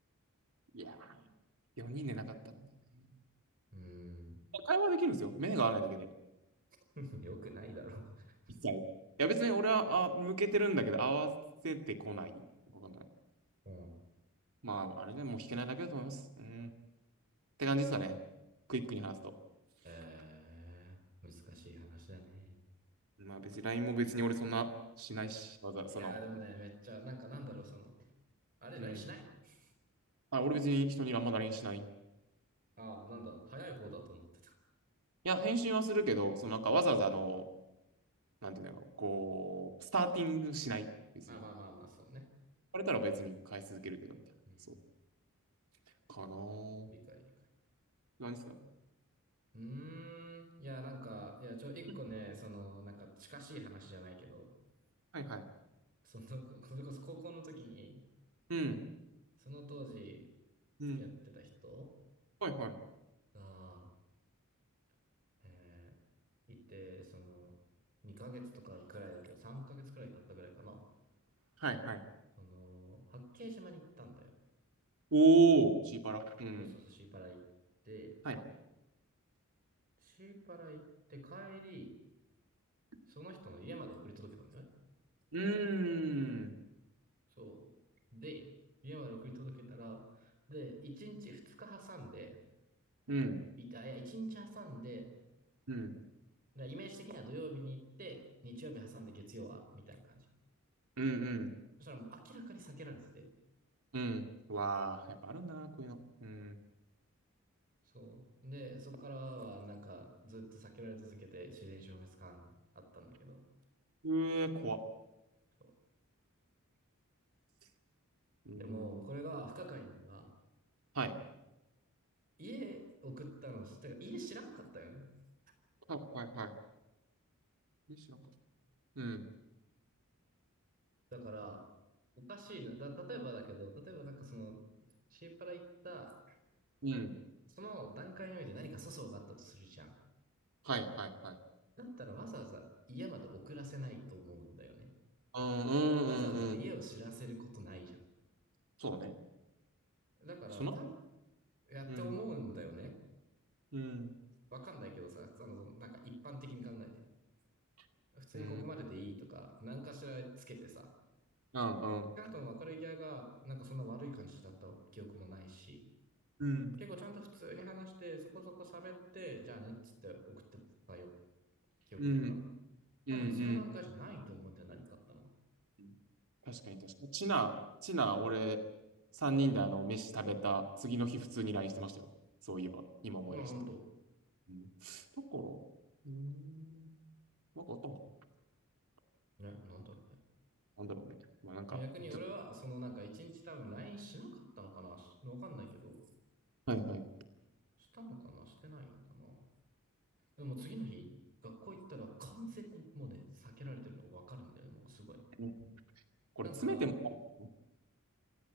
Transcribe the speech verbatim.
いやー、よにんでなかったんだよね。うーん。会話できるんですよ。目が合わないだけで。よくないだろ。一切。いや、別に俺は、あ、向けてるんだけど、合わせてこない。わかんない。うん。まあ、あれでもう弾けないだけだと思います。うん。って感じですかね。クイックに話すと。えー、難しい話だね。まあ別に ライン も別に俺そんなしないし、わざわざその、いやー、でもね、めっちゃ、なんかなんだろう、その、あれ、うん。ラインしない？あ、俺別に人にあんま ライン しない。いああ、なんだ、早い方だと思ってた。や、返信はするけど、そのなんかわざわざあの、なんていうの、こう、スターティングしない。別あ、に。まあまあまあ、そうね。これたら別に返し続けるけど、みたいな。うん、そう。かなぁ。理解理解。何ですか？うーん、いや、なんか、いや、ちょ、一個ね、その、なんか近しい話じゃないけど、はいはい。その、それこそ高校の時に、うん。その当時、付き合っうん。てた人はいはい。が、えーいて、その、にかげつとかくらいだけど、さんかげつくらいだったぐらいかな。はいはい。その、八景島に行ったんだよ。おー、シーパラ。うん。そうそうそう、シーパラ行って、はい。シーパラ行って帰り、その人の家まで送り届けたんだよ。うーん。そう。で、家まで送り届けたら、で、いちにちふつか挟んで、うん。いた、いや、いちにち挟んで、うん。だイメージ的には土曜日に行って、日曜日挟んで月曜は、みたいな感じ。うんうん。そしたらもう明らかに避けられてて、うん。わあ、やっぱあるんだな、こういうの。うん。そうでそこからはなんかずっと避けられ続けて自然消滅感あったんだけど、うえー、怖っ。そううでもこん。れが不可解なのが、はい。家送ったのてか家知らんかったよね。はいはいはい。知らんかった。うん。だからおかしいな。だ例えばだけど、例えばなんかそのシーパラ行ったうん。その段階において何か粗相があったとするじゃん。はいはいはい。だったらわざわざ家まで送らせないと思うんだよね。うん、うん、わざわざうん、うん。家を知らせることないじゃん。そうね。だから多分その、やって思ううん。んだよね。うん。わかんないけどさ、そのなんか一般的に考えて普通にここまでうん。でいいとか何かしらつけてさ、うん、うん。あと別れ際がなんかそんな悪い感じだった記憶もないし、うん。結構ちゃんと普通に話してそこそこ喋ってじゃあねっつって送ってたよ、記憶だから。うん。うん。多分その段階じゃないと思うんだよ、何かあったの。うん。確かに確かに。チナ、チナ、俺、さんにんであの、飯食べた次の日普通に ライン してましたよ。そういえば、今思い出した。うん、本当。うん。だから、うん。なんかあったのかね、なんだろうね。な。なんだろうね。まあなんか、逆に俺はそのなんか一日多分 ライン しなかったのかな、わかんないけど、はいはい。したのかなしてないのかな。でも次の日学校行ったら完全にもうね避けられてるのが分かるんだよ、もうすごい。うん。これ、なん詰めてかも、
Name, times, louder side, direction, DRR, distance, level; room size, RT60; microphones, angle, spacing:
voice 1, 0.7-1.2 1.8-3.1 4.5-6.1 8.5-8.8 9.2-11.3 11.6-12.4 12.7-13.0 14.6-16.7 17.6-18.2 18.7-19.3 23.2-24.7 25.0-26.2 28.8-29.0 30.3-31.8 35.2-37.4 38.4-40.9 41.2-41.4 42.7-44.2 44.7-44.8 46.1-46.9 48.2-48.6 55.1-55.4 58.5-58.8 60.8-61.1 62.4-62.8 71.6-72.0 75.1-76.7 78.2-78.4 85.3-86.5 93.1-93.4 95.7-95.9 101.0-101.5 103.9-106.6 114.0-114.8 118.5-119.0 120.9-121.2 125.9-126.5 127.9-128.2 129.0-129.2 136.8-137.2 140.6-141.4 145.3-146.6 148.8-149.2 150.6-150.8 151.9-152.1 153.7-154.1 158.3-158.6 161.5-162.1 166.4-166.8 172.0-172.4 173.1-173.6 175.8-175.9 176.5-177.5 177.8-178.6 179.1-182.1 182.5-183.4 184.5-185.0 185.3-185.6 186.0-187.0 187.6-188.0 190.8-191.2 191.4-191.8 196.7-197.0 205.4-205.5 206.4-207.5, right 3 dB, 85° right, 6 dB, 2.3 m, -35 dB
voice 2, 3.7-4.4 7.0-8.3 13.6-14.0 19.8-22.6 25.9-27.9 28.6-29.7 32.8-34.5 41.3-42.3 44.5-44.7 46.9-47.3 48.4-48.5 49.5-54.5 56.0-58.0 59.4-60.3 60.9-61.9 63.3-63.9 65.4-66.0 66.5-67.5 68.0-70.8 72.4-74.3 76.6-77.4 77.8-78.1 80.0-81.9 83.1-84.7 87.4-87.6 88.1-88.5 88.8-92.4 93.6-95.1 96.5-100.3 101.8-103.3 107.9-112.5 112.7-113.4 115.6-115.7 118.6-120.3 122.4-125.1 131.1-131.7 132.2-134.6 135.1-136.4 137.6-140.0 141.8-144.9 146.1-148.0 150.2-150.9 151.7-152.9 154.5-157.0 158.1-160.9 162.2-165.9 166.8-170.6 170.9-171.1 171.9-172.4 173.1-175.3 183.3-183.8 189.4-190.2 191.7-196.0 197.8-199.4 200.4-201.1 201.4-205.2 206.4-206.8, right 1 dB, 40° right, 7 dB, 4.5 m, -48 dB
27.0 x 17.0 x 8.6 m, 0.92 s
head